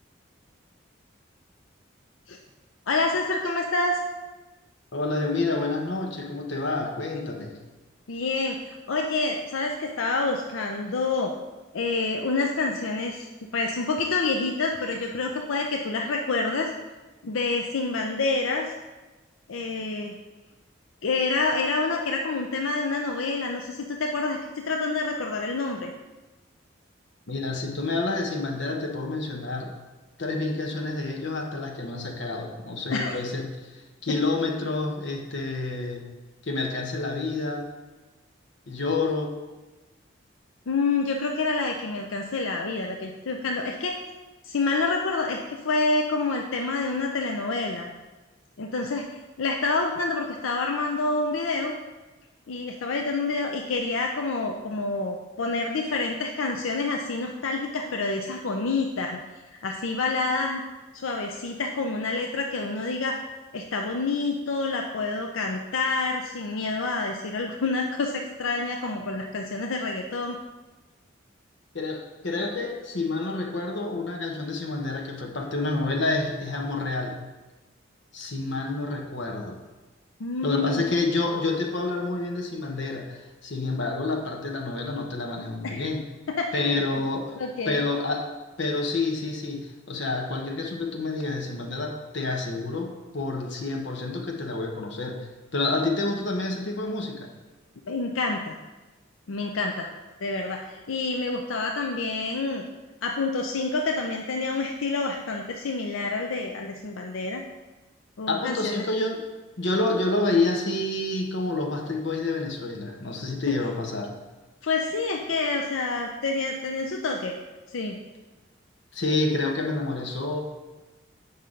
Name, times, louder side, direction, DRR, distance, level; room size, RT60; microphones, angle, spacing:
voice 1, 2.9-4.0 8.1-11.3 11.7-13.3 13.5-16.7 17.2-18.7 19.5-20.1 21.0-24.4 24.7-25.9 32.9-33.1 40.7-43.9 44.4-47.9 48.6-49.0 49.4-51.7 52.5-59.2 59.6-60.6 60.9-63.2 63.5-70.4 80.2-80.8 85.6-85.9 86.4-87.0 87.4-87.8 97.9-98.5 99.3-99.9 100.2-102.6 103.0-107.4 108.2-108.8 113.5-113.6 114.6-117.3 117.7-118.0, left 3 dB, 85° left, 2 dB, 0.5 m, -27 dB
voice 2, 4.9-7.6 27.3-29.7 30.2-36.1 36.4-37.7 38.7-39.3 71.7-77.2 78.1-79.6 80.4-86.1 86.5-87.4 87.6-88.3 88.6-97.3 108.3-109.2 109.6-114.2 118.9-120.4, left 2 dB, 65° left, 2 dB, 1.0 m, -28 dB
7.9 x 5.5 x 3.8 m, 1.2 s
head